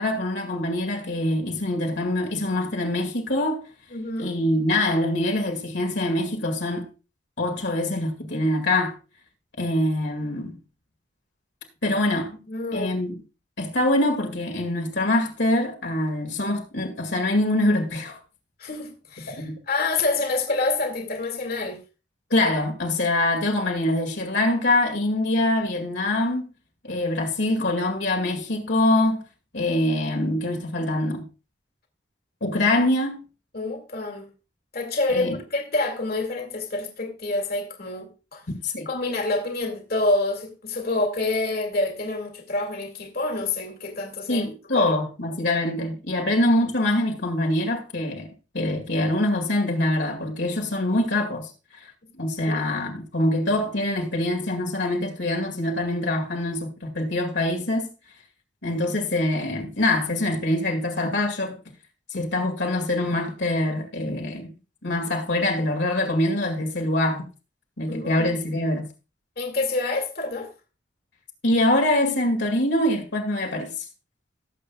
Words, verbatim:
con una compañera que hizo un intercambio, hizo un máster en México Ujú. y nada, los niveles de exigencia de México son ocho veces los que tienen acá. Em, pero bueno, Mm, em, está bueno porque en nuestro máster al- somos, o sea, no hay ningún europeo. Ah, o sea, es una escuela bastante internacional. Claro, o sea, tengo compañeros de Sri Lanka, India, Vietnam, eh, Brasil, Colombia, México, eh, ¿qué me está faltando? Ucrania, Upa. Está chévere eh, porque te da como diferentes perspectivas ahí, como sí. combinar la opinión de todos. Supongo que debe tener mucho trabajo en equipo, no sé en qué tanto sea en Sí, tu carrera. todo, básicamente. Y aprendo mucho más de mis compañeros que, que, de- que algunos docentes, la verdad, porque ellos son muy capos. O sea, como que todos tienen experiencias no solamente estudiando, sino también trabajando en sus respectivos países. Entonces, eh, nada, si es una experiencia que está zarpada, yo, si estás buscando hacer un máster eh, más afuera, te lo re recomiendo desde ese lugar, de que te abre Mm. el cerebro. ¿En qué ciudad es, perdón? Y ahora es en Torino y después me voy a París.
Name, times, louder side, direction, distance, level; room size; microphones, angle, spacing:
voice 1, 0.0-3.6 4.2-6.9 7.4-9.0 9.6-10.5 11.8-12.3 12.7-13.2 13.6-18.2 19.3-19.6 22.3-26.5 26.8-29.2 29.5-31.2 32.4-33.2 35.1-35.4 38.6-38.9 44.3-48.3 48.5-51.5 51.8-51.9 52.2-57.9 58.6-61.6 62.1-64.5 64.8-67.3 67.8-68.9 71.4-73.8, left 1 dB, 70° left, 2.2 m, -24 dB
voice 2, 3.9-4.4 12.5-13.0 18.6-21.8 33.5-34.3 34.7-38.4 38.9-44.4 44.7-44.9 52.0-52.1 52.5-52.8 67.9-68.4 69.4-70.5, left 2 dB, 55° left, 2.3 m, -27 dB
18.5 x 7.7 x 2.3 m
head